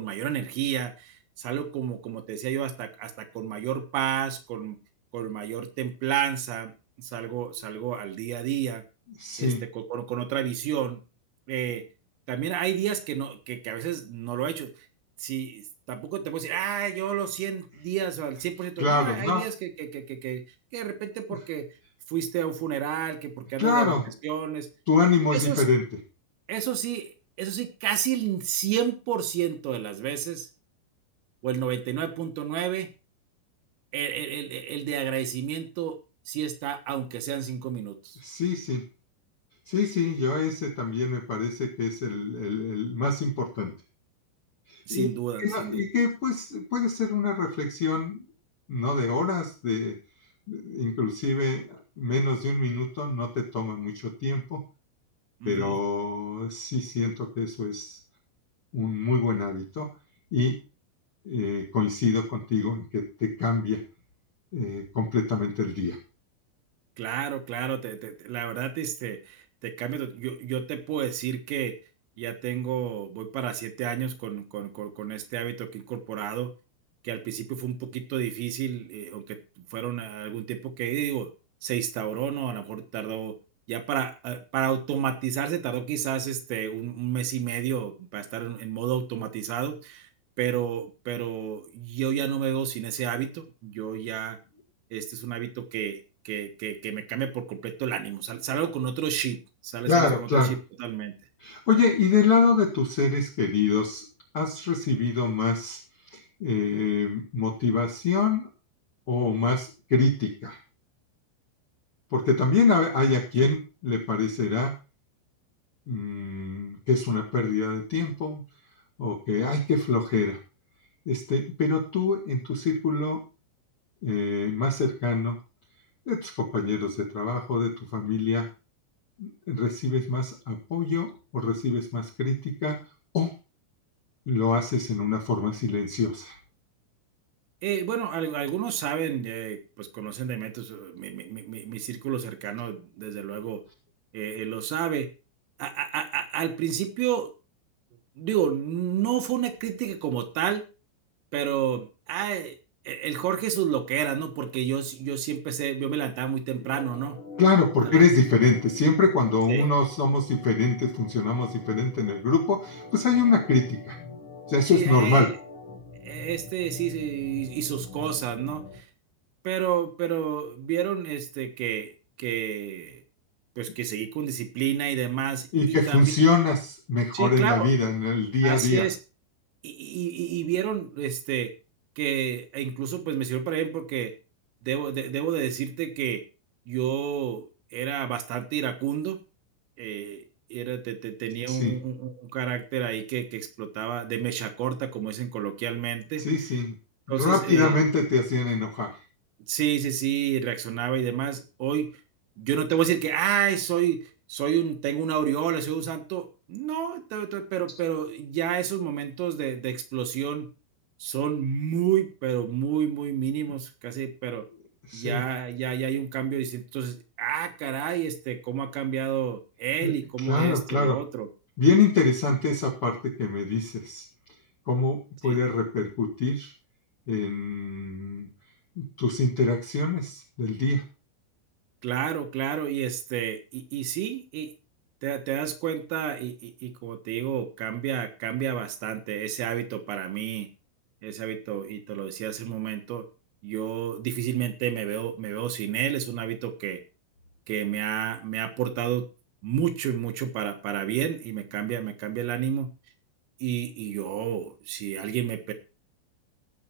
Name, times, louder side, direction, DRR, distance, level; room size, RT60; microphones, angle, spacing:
voice 1, 0.0-4.8 5.1-6.7 7.0-8.8 9.4-11.0 11.5-11.8 12.3-14.7 15.2-20.4 20.7-21.7 22.1-24.0 24.2-24.7 25.3-25.6 26.5-27.1 27.4-30.5 31.4-32.9 33.9-36.0 36.3-38.2 44.9-45.8 55.4-55.8 67.0-71.8 72.2-76.5 77.0-81.3 81.6-83.4 83.7-90.1 90.4-94.4 94.9-101.1 137.6-143.6 144.1-145.1 145.6-147.3 148.2-150.6 151.3-152.6 152.9-157.2 157.8-158.0 159.5-159.7 164.7-165.3 166.0-168.9 169.5-171.9 172.2-173.0 173.6-176.1 177.1-177.7 178.4-179.0 179.6-181.5 182.0-184.1 184.6-186.2 186.7-189.2 189.8-190.2 190.5-196.2 197.1-197.8 199.5-201.9 202.4-204.0 204.3-210.5 211.0-214.5 214.9-221.3 225.2-225.4 231.8-234.5 235.0-240.5 241.0-243.1 243.4-246.8 247.5-249.1 249.4-252.7 253.4-255.5, right 10 dB, 85° right, 6 dB, 4.2 m, -30 dB
voice 2, 9.2-9.6 18.8-19.4 23.6-24.0 24.9-25.8 38.2-38.8 39.7-43.7 44.7-45.1 45.4-48.2 48.7-49.9 50.5-54.6 55.4-58.0 58.7-59.9 60.3-60.6 61.2-63.8 64.5-66.0 99.9-100.5 101.4-104.0 104.3-105.8 106.1-108.5 109.1-110.6 112.1-114.7 115.9-118.4 119.0-120.4 121.0-123.2 124.0-125.4 126.1-128.5 129.2-132.8 133.1-133.3 134.3-136.3 157.4-164.0 164.5-165.3 175.5-178.8 191.5-191.7 196.2-196.7 197.2-199.0 214.9-215.2 219.8-219.9 220.2-221.0 221.6-224.0 224.7-226.5 227.1-228.3 228.8-230.8, left 4 dB, 55° left, 2 dB, 1.5 m, -25 dB
Organ, 156.7-168.8, left 4 dB, 75° left, 1.2 m, -43 dB
16.5 x 7.3 x 4.6 m, 0.31 s
omnidirectional pair, 5.8 m